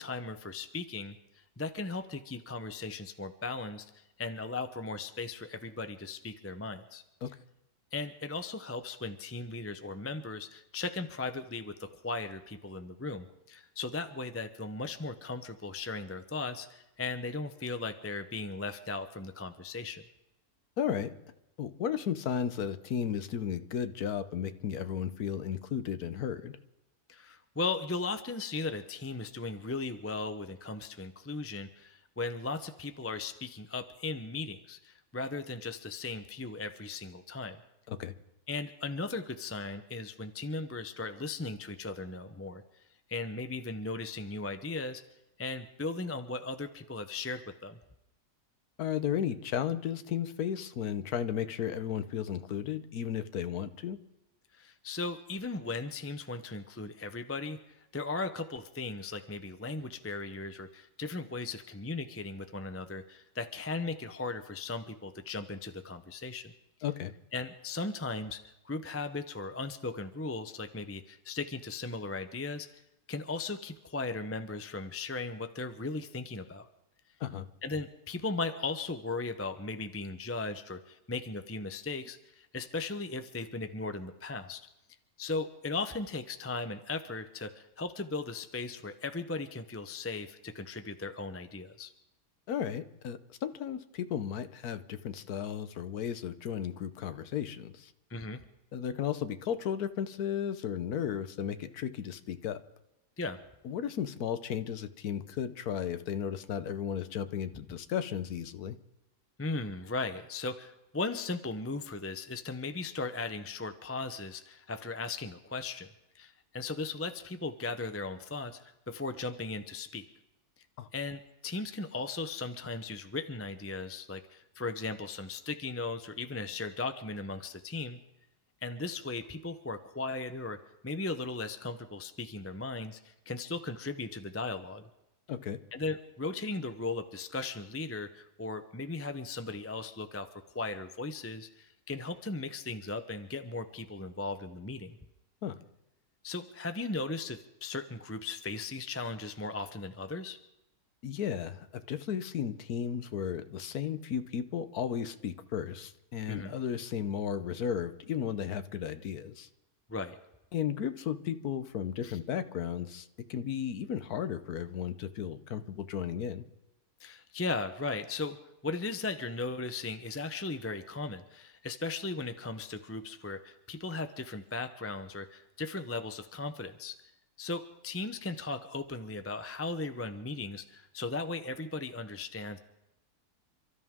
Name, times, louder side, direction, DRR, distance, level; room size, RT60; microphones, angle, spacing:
voice 1, 0.0-7.0 7.9-20.0 27.1-37.6 38.5-42.6 43.1-45.0 45.4-47.8 54.6-66.5 67.3-72.8 73.1-76.7 77.6-84.7 85.2-91.9 98.1-98.4 103.2-103.4 109.4-115.9 116.1-120.0 120.9-128.0 128.6-134.9 135.7-140.3 140.5-144.9 146.2-150.4 156.3-156.5 159.9-160.2 162.0-162.2 167.0-168.4 168.6-177.0 177.4-182.6, left 3 dB, 15° left, 9 dB, 0.5 m, -37 dB
voice 2, 20.8-21.1 21.6-26.6 37.9-38.1 48.8-54.0 66.8-67.1 77.2-77.5 92.5-97.9 98.7-102.6 103.6-108.8 120.8-120.9 135.3-135.6 145.4-145.5 151.0-159.5 160.5-166.4, left 8 dB, 70° left, 11 dB, 1.4 m, -34 dB
29.0 x 13.5 x 3.7 m, 0.93 s
omnidirectional pair, 1.7 m